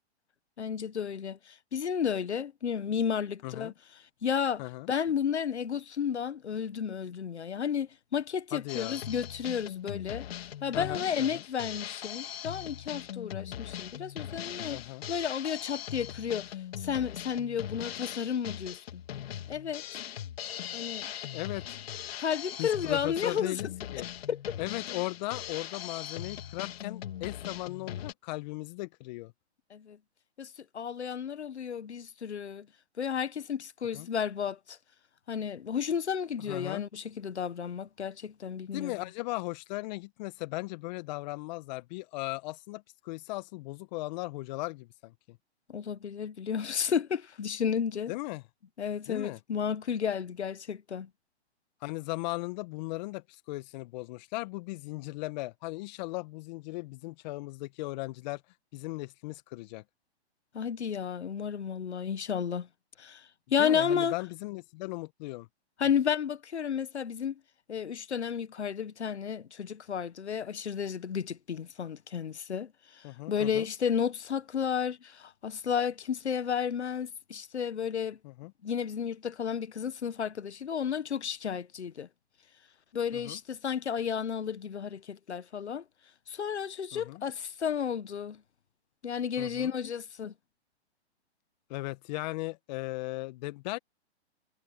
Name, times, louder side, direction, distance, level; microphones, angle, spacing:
voice 1, 0.6-3.7 4.2-4.6 4.9-10.2 10.6-14.8 15.1-19.0 19.5-19.8 20.7-21.1 22.2-23.6 24.3-24.6 29.7-30.0 30.4-32.7 33.0-34.8 35.3-38.9 45.7-48.1 48.8-51.1 60.5-62.7 63.0-64.2 65.8-67.4 67.7-78.2 78.6-82.1 82.9-85.8 86.3-88.4 89.0-90.3, left 7 dB, 80° left, 1.6 m, -32 dB
voice 2, 3.4-3.7 4.6-4.9 8.5-9.0 10.7-11.4 14.7-15.0 21.3-21.6 22.6-24.1 24.6-29.3 33.9-34.1 36.4-36.8 38.7-45.4 48.1-48.4 49.1-49.4 51.8-58.4 58.7-59.8 63.6-65.5 73.0-73.7 78.2-78.5 83.1-83.4 86.9-87.2 89.4-89.7 91.7-93.8, left 21 dB, 40° left, 1.5 m, -37 dB
Drum kit, 8.7-28.1, left 11 dB, 60° left, 2.5 m, -40 dB
hypercardioid pair, 130°, 33 cm